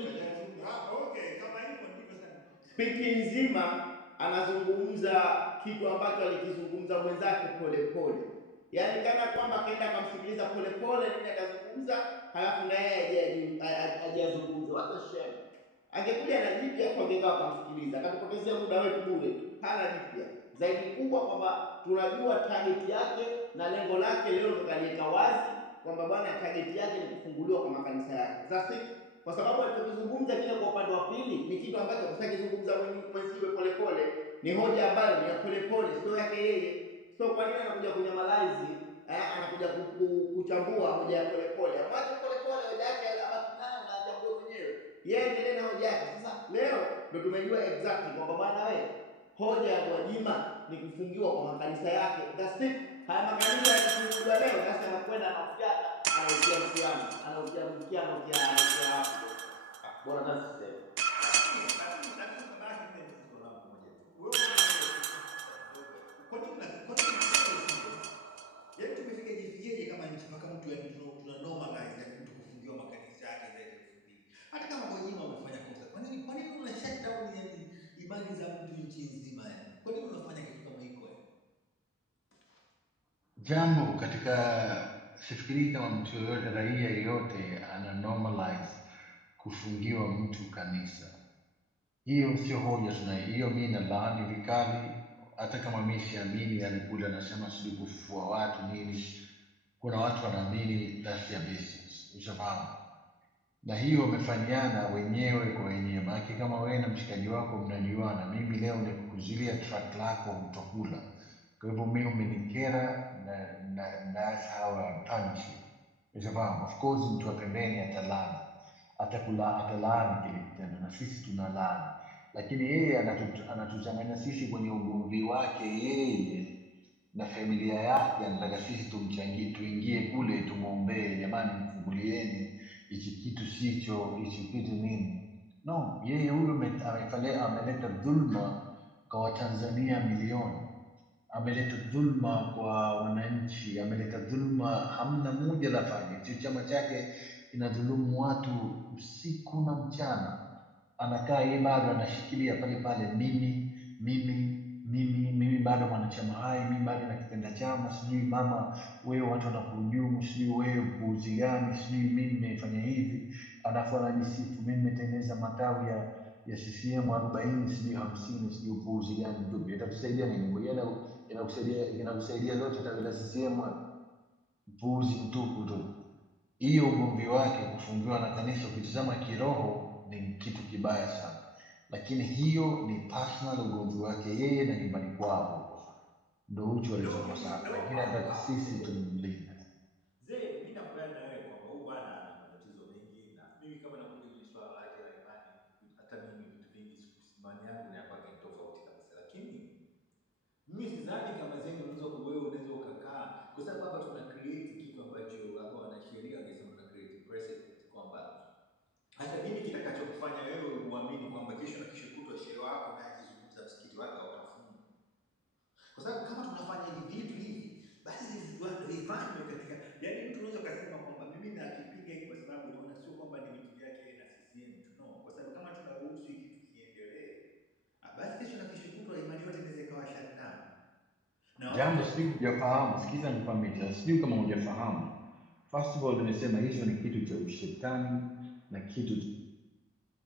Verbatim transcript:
Spiki nzima anazungumza kitu ambacho alikizungumza mwenzake polepole, yaani kana kwamba akaenda akamsikiliza polepole nini akazungumza, halafu na yeye hajazungumza. Watu shame, angekuja na jipya kwa angekaa akamsikiliza, akatupotezea muda wetu bure. Hana jipya zaidi kubwa, kwamba tunajua target yake na lengo lake. Leo tukaliweka wazi kwamba bwana target yake ni kufunguliwa kwa makanisa yake. Sasa kwa sababu alichozungumza kile kwa upande wa pili ni kitu ambacho kasakizungumza mwenziwe polepole, ni hoja ambayo ni ya polepole, sio yake yeye. So kwa nini anakuja kunyamalize, eh, anakuja kuchambua hoja ya polepole? Amwache polepole hoja yake abaki nayo na achambue mwenyewe. Yeye endelee na hoja yake. Sasa leo ndio tumejua exactly kwamba bwana wewe, hoja ya Gwajima ni kufungiwa kwa makanisa yake. That's it. Haya makanisa yanafunguliwa leo, sasa anakwenda anafuata, anaokia mkiano, anaokia mkiano, anaokia anaokia hapo. Bora kazi sasa. Kwa nini na kwa nini yetu tumefika jifikirie kama nchi mpaka mtu ya tuna normalize ya mtu kufungiwa makanisa yake zaidi ya elfu mbili. Hata kama Gwajima amefanya kosa, kwa nini kwa nini una shut down yani imani za mtu nchi nzima yani? Kwa nini unafanya kitu kama hiko yani? Jambo katika sifikiri kama mtu yoyote, raia yoyote ana normalize kufungiwa mtu kanisa. Hiyo sio hoja tunayo. Hiyo mimi na laani vikali, hata kama mimi siamini alikuja anasema sisi kufufua watu nini. Kuna watu wanaamini that's their business. Ushafahamu? Na hiyo wamefanyana wenyewe kwa wenyewe. Maana kama wewe na mshikaji wako mnajuana, mimi leo nikukuzilia track lako utokula. Kwa hivyo mimi umenikera na na that's how I punish you. Ushafahamu? Of course mtu wa pembeni atalani. Atakula atalaani kile kitendo na sisi tunalaani. Lakini yeye anatuchanganya sisi kwenye ugomvi wake yeye na familia yake. Anataka sisi tumchangie, tuingie kule tumuombee, jamani mfungulieni hichi kitu sicho, hichi kitu nini. No, yeye huyo amefanya ameleta dhulma kwa Watanzania milioni. Ameleta dhulma kwa wananchi, ameleta dhulma, hamna moja la fanya. Chama chake inadhulumu watu usiku na mchana. Anakaa yeye bado anashikilia pale pale, mimi mimi mimi mimi bado mwanachama hai, mimi bado nakipenda chama, sijui mama wewe watu wanakuhujumu, sijui wewe mpuuzi gani, sijui mimi nimefanya hivi. Alafu anajisifu mimi nimetengeneza matawi ya ya C C M arobaini sijui hamsini sijui upuuzi gani ndugu. Itakusaidia nini? Ngoja inakusaidia inakusaidia zote tawi la C C M wewe. Upuuzi mtupu tu. Hiyo ugomvi wake kufungiwa na kanisa ukitazama kiroho ni kitu kibaya sana. Lakini hiyo ni personal ugomvi wake yeye na nyumbani kwao huko. Ndio uchu alizokuwa sana. Lakini hata sisi tumlinde. Zee, mimi nakubaliana na wewe kwamba huyu bwana ana matatizo mengi, na mimi kama nakuja kwenye swala lake la imani, hata mimi vitu vingi imani yangu ni hapa kitu tofauti kabisa. Lakini mimi sidhani kama Zeni unaweza wewe unaweza ukakaa, kwa sababu hapa tuna create kitu ambacho labda wanasheria wangesema tuna create precedent kwamba hata nini kitakachokufanya wewe uamini kwamba kesho na kesho kutwa shehe wako na akizungumza msikiti wako utafungwa. Kwa sababu kama tunafanya hivi vitu hivi, basi vifanywe katika, yaani mtu unaweza kusema kwamba mimi nakipiga hiki kwa sababu naona sio kwamba ni vitu vyake na C C M tu, no. Kwa sababu kama tunaruhusu hiki kitu kiendelee, basi kesho na kesho kutwa imani yote inaweza ikawa shutdown. Jambo sijui hujafahamu, sikiza nikwambie, sijui kama hujafahamu. First of all nimesema hicho ni kitu cha ushetani na kitu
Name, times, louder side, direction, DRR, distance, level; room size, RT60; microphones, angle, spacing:
voice 1, 0.0-3.1 61.2-66.0 66.3-67.9 68.8-81.2 82.5-82.6 187.0-189.0 190.2-195.6 196.1-199.6 200.7-207.6 207.9-208.3 209.1-214.7 215.8-224.3 224.5-226.4 226.7-227.4 228.0-230.6 231.6-232.1, equal, 85° left, -3 dB, 1.8 m, -43 dB
voice 2, 2.8-3.8 4.2-8.3 8.7-12.1 12.3-15.3 15.9-20.3 20.5-25.6 25.8-28.8 29.3-34.1 34.4-36.8 37.2-38.8 39.0-44.7 45.0-48.9 49.4-52.8 53.1-59.5 59.8-60.8, left 2 dB, 35° left, -2 dB, 0.7 m, -32 dB
sound 1, 53.4-55.2 56.0-57.8 58.3-60.1 61.0-63.0 64.3-66.1 67.0-68.8, right 7 dB, 65° right, 0.4 m, -32 dB
voice 3, 83.4-84.9 85.1-89.1 89.4-91.1 92.1-94.9 95.4-99.3 99.8-102.7 103.6-111.3 111.6-115.6 116.1-118.4 119.0-126.5 127.1-135.2 135.6-138.5 139.1-140.6 141.3-150.4 151.0-154.5 154.8-166.0 166.5-170.9 171.3-173.8 174.8-175.9 176.6-185.8 186.5-187.1 187.4-187.6 187.9-188.2 188.5-189.5 231.7-235.1 235.7-238.2 238.7-239.2, equal, 5° right, -1 dB, 0.6 m, -33 dB
8.1 x 4.4 x 3.6 m, 1.2 s
head